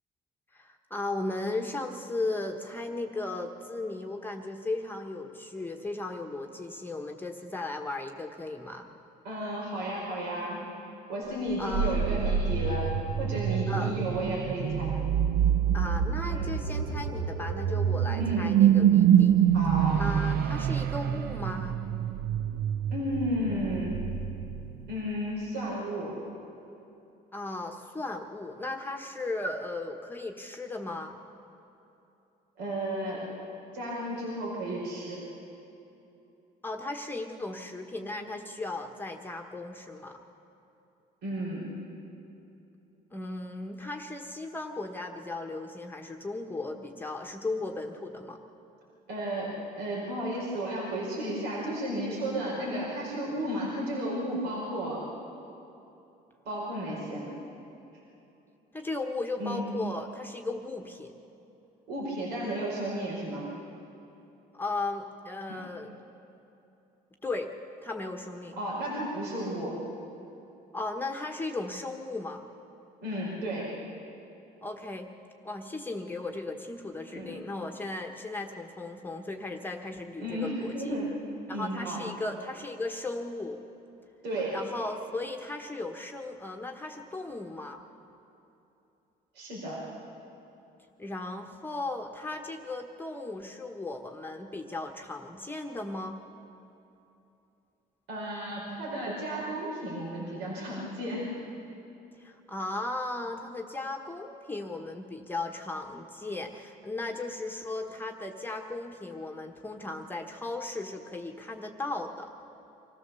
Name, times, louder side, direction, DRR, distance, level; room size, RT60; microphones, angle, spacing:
voice 1, 0.5-8.9 11.6-12.0 13.7-13.9 15.7-19.4 20.0-21.8 27.3-31.2 36.6-40.2 43.1-48.4 58.7-61.1 64.5-65.9 67.2-67.5 67.8-68.6 70.7-72.4 74.6-75.1 75.4-80.9 81.5-83.6 84.5-87.8 91.0-96.2 102.2-112.3, left 2 dB, 10° left, 3 dB, 1.2 m, -36 dB
voice 2, 9.2-10.6 11.1-12.9 13.2-15.0 16.3-16.6 18.2-18.5 19.5-20.0 22.9-24.0 24.9-26.1 32.6-33.3 33.7-35.2 41.2-41.7 49.1-55.0 56.4-57.3 59.4-59.7 61.9-63.4 65.5-65.6 68.5-69.8 73.0-73.7 77.1-77.4 80.2-81.1 81.5-82.0 84.2-84.6 89.3-89.8 98.1-101.3, equal, 85° right, -4 dB, 4.7 m, -33 dB
sound 1, 11.5-25.0, right 9 dB, 70° right, 0.8 m, -26 dB
25.0 x 15.0 x 6.9 m, 2.9 s
cardioid pair, 110°, 17 cm